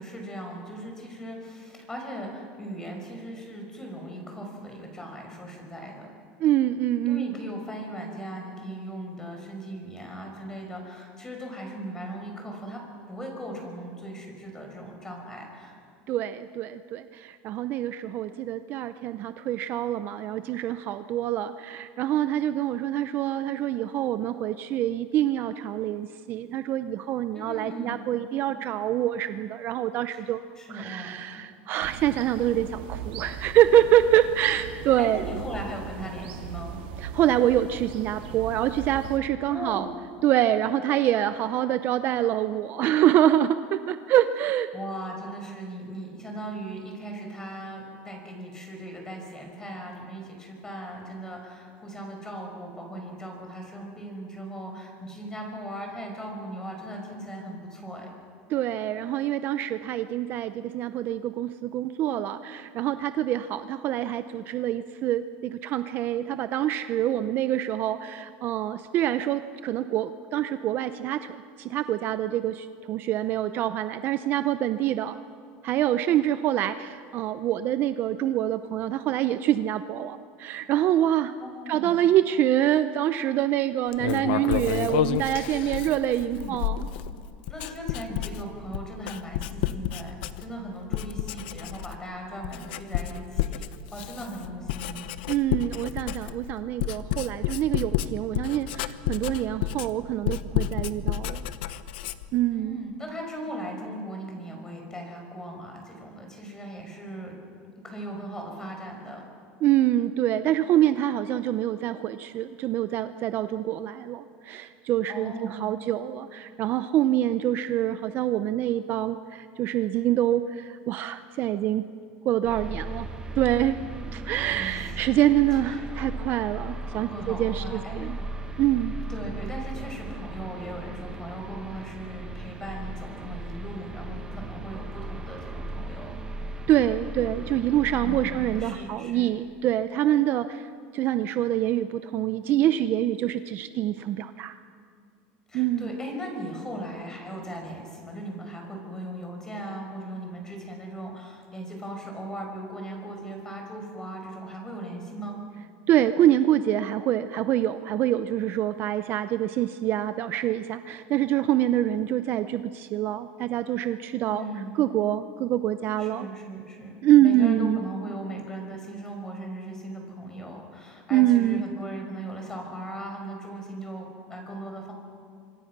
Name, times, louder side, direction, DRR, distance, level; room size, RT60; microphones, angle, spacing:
voice 1, 0.0-6.1 7.1-15.8 27.3-28.0 30.1-31.2 35.0-36.8 39.5-39.9 44.7-58.1 81.4-82.0 84.2-84.5 85.6-86.6 87.5-93.7 93.9-95.1 102.5-107.4 107.8-109.3 115.1-115.9 124.6-125.0 125.7-125.8 127.0-128.3 129.1-136.2 137.9-139.3 145.5-155.4 164.2-164.8 166.0-174.9, right 1 dB, 10° left, 2 dB, 5.3 m, -38 dB
voice 2, 6.4-7.3 16.1-30.4 30.7-35.3 37.0-39.9 40.2-44.7 58.5-75.2 75.6-81.3 81.7-86.9 95.3-101.5 102.3-102.8 109.6-121.8 122.2-123.1 123.4-123.8 124.1-128.2 128.6-128.9 136.7-144.6 145.5-145.9 155.9-164.4 164.7-166.3 167.0-167.9 171.1-171.6, right 12 dB, 40° right, 11 dB, 0.6 m, -25 dB
sound 1, 31.8-39.2, right 7 dB, 90° right, 2.2 m, -38 dB
Writing, 83.9-90.6 90.9-92.1 92.4-102.4, left 12 dB, 80° left, 0.9 m, -30 dB
sound 2, 122.4-138.7, right 2 dB, 15° right, 1.2 m, -37 dB
25.5 x 25.0 x 6.1 m, 2.3 s
supercardioid pair, 150°, 5 cm